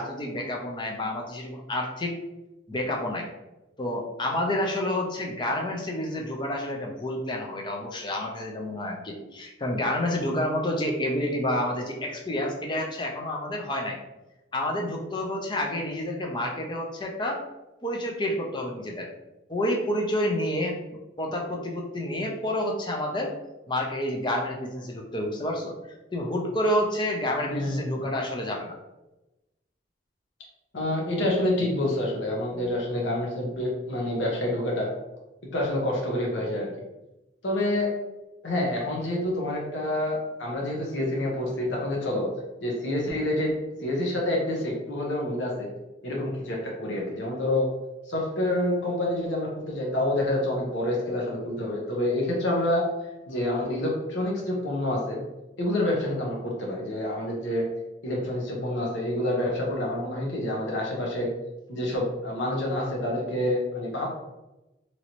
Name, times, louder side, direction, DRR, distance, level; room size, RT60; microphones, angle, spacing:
voice 1, 0.0-2.2 2.7-3.3 3.8-14.0 14.5-17.4 17.8-19.1 19.5-20.8 21.2-23.3 23.7-25.7 26.1-28.8, left 1 dB, 25° left, 0 dB, 0.5 m, -29 dB
voice 2, 27.5-27.8 30.7-34.9 35.5-36.7 37.4-37.9 38.4-42.3 42.6-43.5 43.8-45.7 46.0-47.7 48.1-52.8 53.3-55.2 55.6-57.7 58.0-61.3 61.7-64.1, left 1 dB, 90° left, -2 dB, 0.8 m, -27 dB
3.0 x 2.6 x 2.9 m, 0.99 s
head